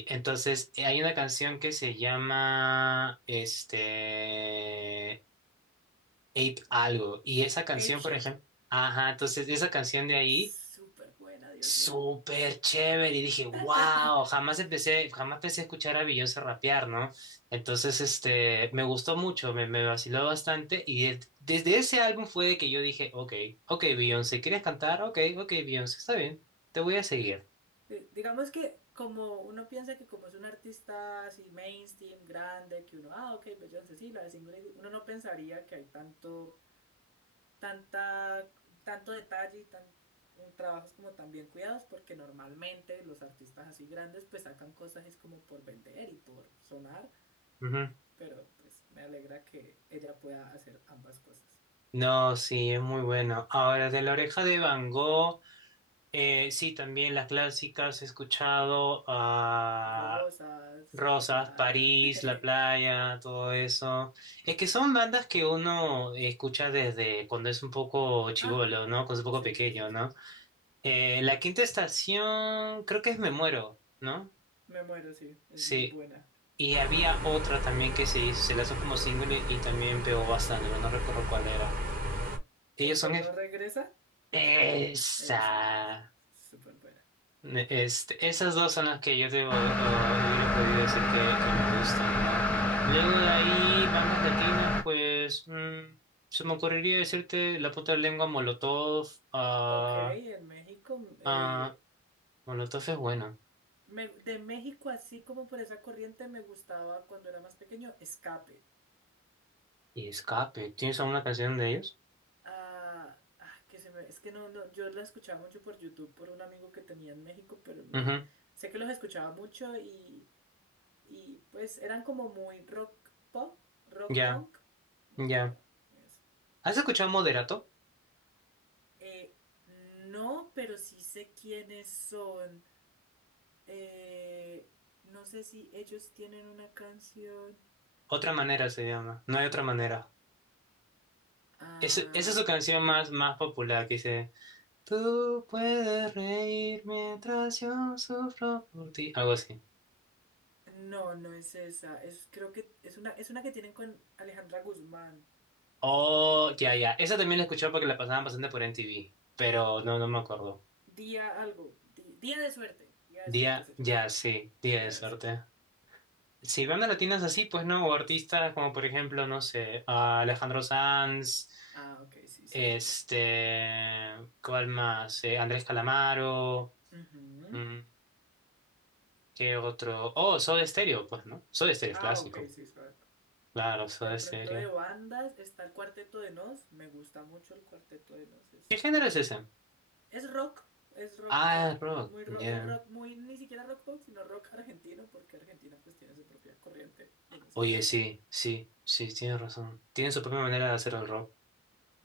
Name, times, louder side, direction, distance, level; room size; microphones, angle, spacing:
voice 1, 0.0-5.2 6.3-8.3 8.7-10.5 11.6-26.4 26.7-27.4 47.6-47.9 51.9-55.7 56.1-60.2 61.0-70.4 70.8-73.7 74.0-74.3 75.6-75.9 76.6-81.8 82.8-83.2 84.3-86.1 87.4-95.9 96.3-100.1 101.3-101.7 102.5-103.3 110.0-111.9 117.9-118.2 124.1-124.3 125.2-125.5 126.6-127.6 138.1-140.1 141.8-144.6 144.9-149.5 155.8-159.1 159.4-160.5 163.3-165.4 166.4-171.8 172.5-176.6 177.5-177.8 179.4-182.1 183.5-184.6 188.7-189.4 191.3-192.7 197.6-201.2, right 1 dB, 20° right, 0.8 m, -30 dB
voice 2, 7.7-8.2 10.6-12.0 13.5-14.1 27.2-27.3 27.9-36.5 37.6-38.5 38.9-39.9 40.3-47.1 48.2-48.5 48.9-51.4 59.9-62.4 68.4-68.6 69.4-70.0 74.7-76.2 82.8-83.9 85.2-85.8 86.4-87.0 99.7-101.8 103.9-108.6 112.4-118.1 118.6-120.3 121.0-122.9 123.3-123.6 123.9-124.5 125.1-125.5 125.9-126.2 129.0-129.3 129.7-132.6 133.7-134.6 135.0-137.7 141.6-142.4 150.7-155.2 160.9-163.5 164.7-165.0 171.7-172.9 176.9-177.7 181.9-182.9 184.0-188.7 189.1-189.2 190.1-190.6 190.9-191.6 192.1-197.8, right 2 dB, 80° right, 1.3 m, -43 dB
sound 1, 76.7-82.4, equal, 40° right, 1.0 m, -33 dB
sound 2, 89.5-94.8, left 1 dB, 5° left, 0.5 m, -28 dB
5.5 x 2.1 x 2.8 m
head